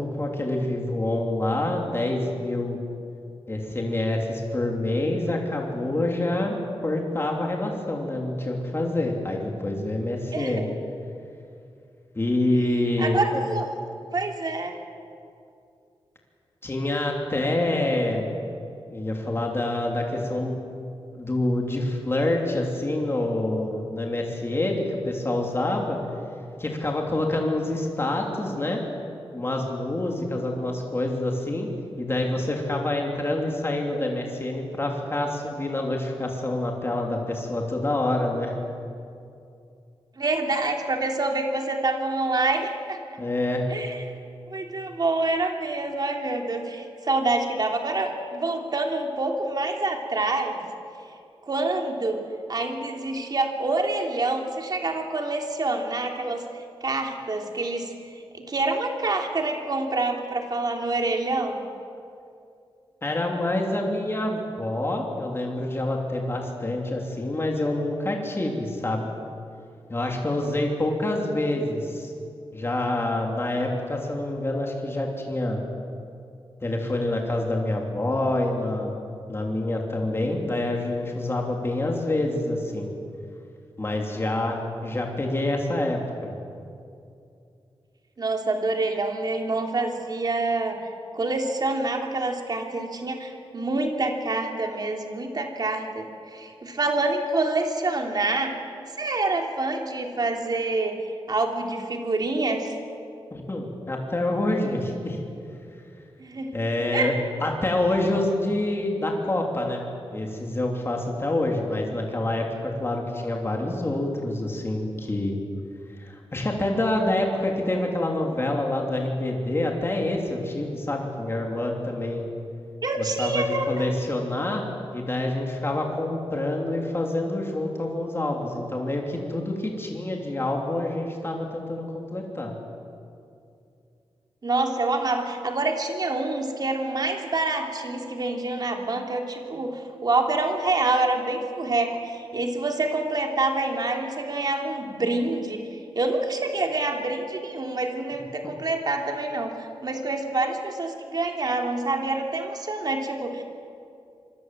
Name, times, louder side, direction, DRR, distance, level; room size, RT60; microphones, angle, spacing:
voice 1, 0.0-2.8 3.5-6.6 6.8-10.7 12.1-13.4 16.6-18.3 18.9-20.6 21.1-26.0 26.6-28.8 29.3-31.7 32.0-38.5 43.2-43.7 63.0-69.1 69.9-72.1 72.5-75.6 76.6-79.0 79.3-82.9 83.8-86.3 103.3-105.2 106.5-107.1 107.4-115.4 116.0-122.3 123.0-124.6 124.9-132.5 148.4-148.5, left 1 dB, 25° left, 1 dB, 3.3 m, -27 dB
voice 2, 13.0-13.7 14.1-14.7 40.2-43.0 43.7-44.0 44.5-50.6 51.4-52.2 52.5-56.4 56.8-57.9 58.3-61.6 88.2-98.5 99.0-100.9 101.3-102.7 106.2-106.5 106.9-107.1 122.8-123.8 134.4-153.4, right 2 dB, 45° right, 3 dB, 3.0 m, -27 dB
27.0 x 23.0 x 7.8 m, 2.5 s
wide cardioid pair, 155°, 10 cm